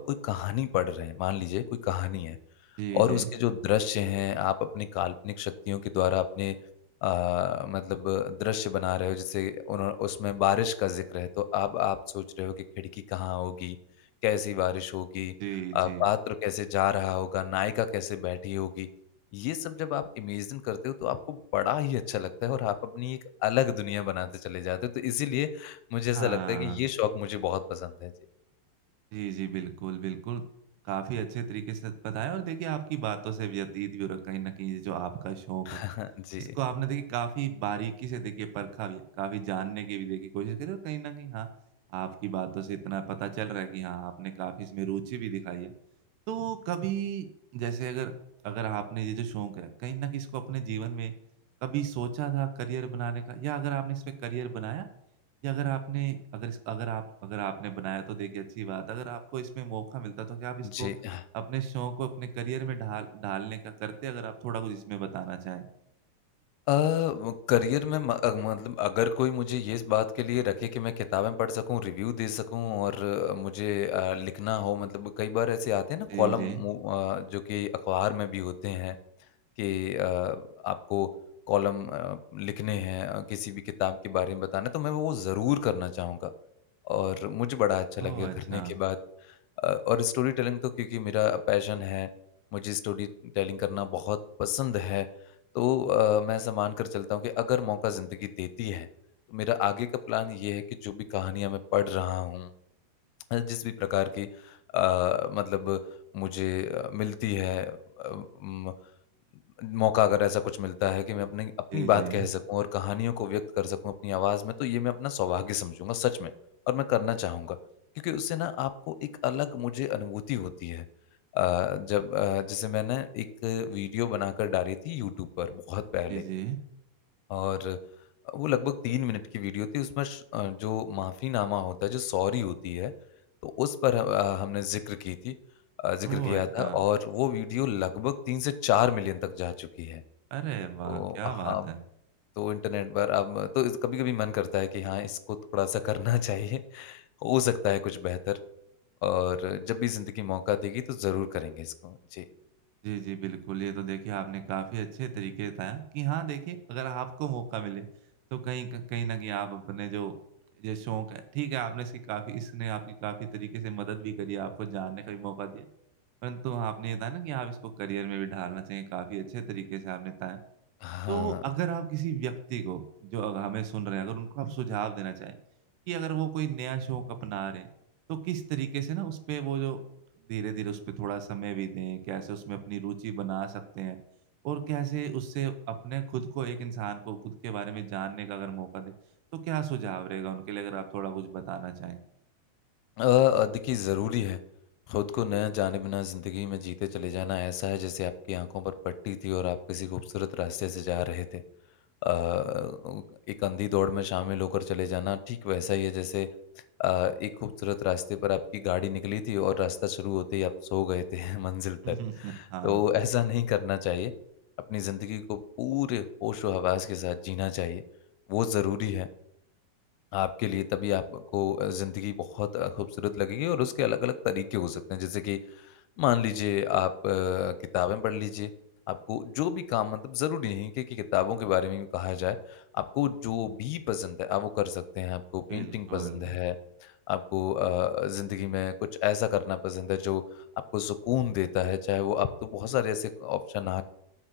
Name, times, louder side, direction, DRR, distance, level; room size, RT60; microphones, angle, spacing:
voice 1, 0.0-2.4 2.9-6.6 7.0-13.8 14.2-15.3 15.7-18.9 19.3-28.1 35.7-36.6 60.6-61.2 66.7-79.0 79.6-81.1 81.5-86.3 86.9-89.0 89.6-92.1 92.5-95.1 95.6-98.9 99.3-102.5 103.3-105.8 106.1-108.7 109.6-116.3 116.7-117.6 118.0-120.8 121.3-126.2 127.3-127.8 128.3-132.9 133.4-135.3 135.8-140.0 140.8-141.7 142.4-148.4 149.0-152.3 170.8-171.4 193.0-194.4 194.9-201.4 202.0-206.3 206.8-214.1 214.7-217.8 218.3-219.1 220.1-225.4 226.0-228.5 228.9-236.6 236.8-240.2 240.7-243.8, left 12 dB, 85° left, 12 dB, 2.6 m, -29 dB
voice 2, 2.8-3.3 15.4-16.1 26.2-26.8 29.1-30.4 30.9-35.8 36.4-41.5 41.9-45.7 46.3-47.3 47.5-48.1 48.4-51.2 51.6-54.9 55.4-60.9 61.3-65.7 76.1-76.6 88.0-88.7 111.7-112.3 126.1-126.6 136.1-136.8 140.3-141.8 152.8-157.9 158.3-160.1 160.6-165.7 166.2-170.4 171.1-175.4 175.9-177.7 178.1-179.8 180.2-184.0 184.4-188.9 189.3-192.0 211.8-212.8 235.5-236.3, right 10 dB, 90° right, 9 dB, 3.0 m, -34 dB
8.0 x 6.3 x 6.1 m, 0.81 s
omnidirectional pair, 4.7 m